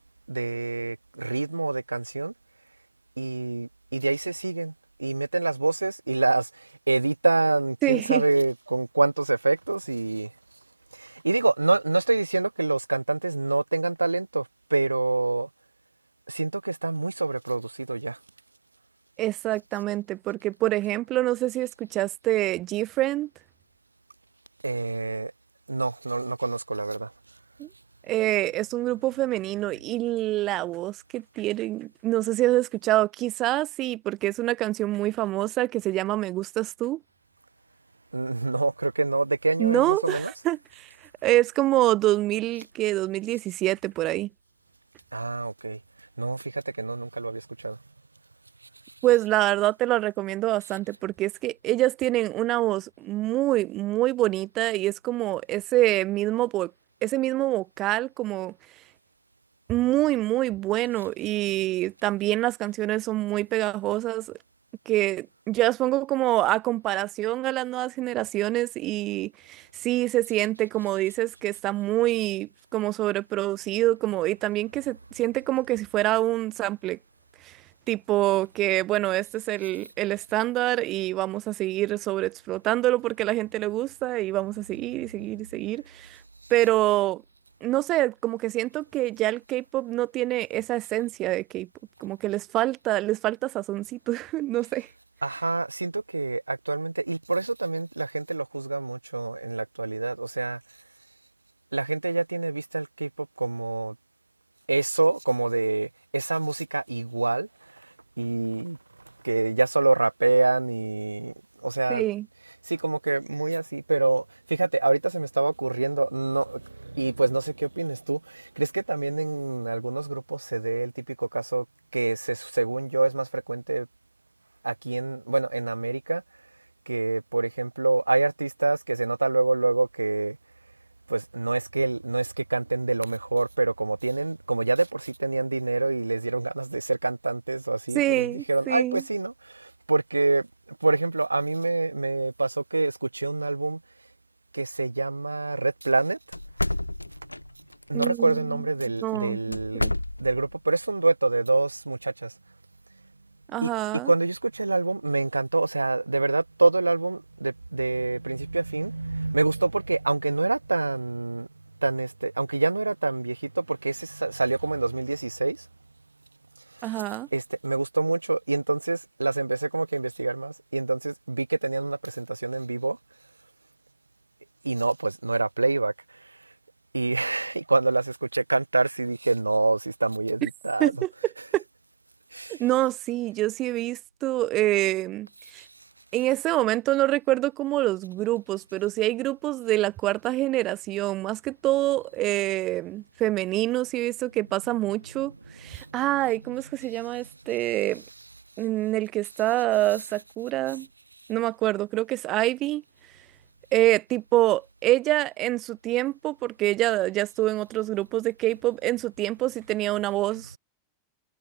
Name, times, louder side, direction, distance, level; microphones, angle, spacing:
voice 1, 0.3-2.3 3.2-4.7 5.0-10.3 10.9-15.5 16.3-18.2 24.6-25.3 25.7-27.1 38.1-40.3 45.1-45.8 46.2-47.8 49.1-49.2 50.7-50.8 95.2-100.6 101.7-104.0 104.7-107.5 108.2-108.8 109.2-111.3 111.6-112.1 112.4-121.6 121.9-123.9 124.6-126.2 126.9-130.4 131.1-143.8 144.5-146.2 147.9-149.9 150.2-152.3 153.6-153.7 154.0-161.5 161.8-165.6 166.8-173.0 174.6-175.9 176.9-180.9 181.2-181.6 182.3-182.7 195.1-196.0 196.5-197.1 197.5-197.6 198.0-198.3 199.3-199.4 200.1-200.2, right 3 dB, 80° right, 0.8 m, -26 dB
voice 2, 7.8-8.2 19.2-23.3 27.6-27.7 28.1-37.0 39.6-40.9 41.2-44.3 49.0-56.7 57.0-58.5 59.7-64.2 64.8-77.0 77.4-77.5 77.9-86.2 86.5-87.2 87.6-91.7 92.0-94.9 111.9-112.3 137.9-139.0 147.9-148.4 149.0-149.9 153.5-154.1 166.8-167.3 180.4-180.5 180.8-181.6 182.5-185.3 185.5-185.6 186.1-195.3 195.6-198.0 198.6-200.9 201.3-202.8 203.7-210.6, right 16 dB, 35° right, 1.5 m, -26 dB
sound 1, 146.3-148.1 149.5-150.5, left 1 dB, 85° left, 0.3 m, -30 dB
figure-of-eight pair, 90°, 0 cm